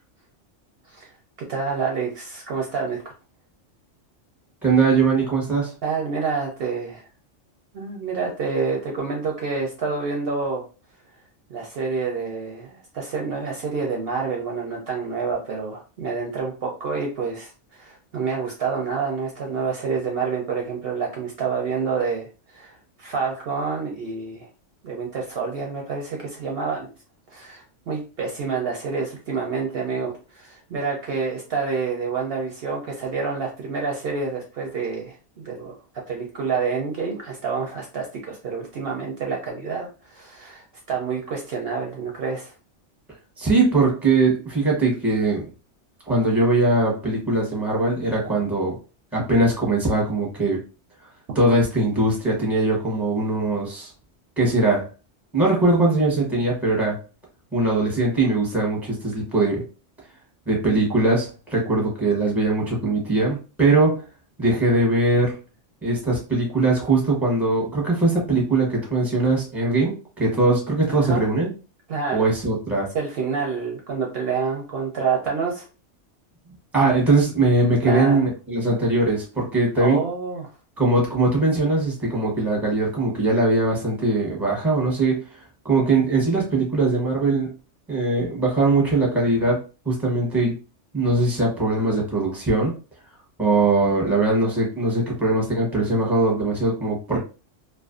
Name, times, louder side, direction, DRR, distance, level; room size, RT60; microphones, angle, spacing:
voice 1, 1.5-3.0 5.8-7.0 7.7-10.7 11.5-22.3 22.5-24.5 24.8-26.9 27.3-35.7 36.1-42.5 71.0-71.2 71.9-72.3 72.9-75.7 77.8-78.2 79.8-80.5, right 5 dB, 60° right, 0 dB, 0.7 m, -28 dB
voice 2, 4.6-5.7 43.4-45.5 46.1-48.8 49.1-50.6 51.3-53.9 54.4-54.9 55.3-57.0 57.5-59.6 60.5-64.0 64.4-65.4 65.8-71.5 72.1-72.9 76.7-80.0 80.8-87.5 87.9-90.6 90.9-92.7 93.4-97.2, right 2 dB, ahead, -3 dB, 0.7 m, -21 dB
2.5 x 2.2 x 2.4 m, 0.33 s
omnidirectional pair, 1.3 m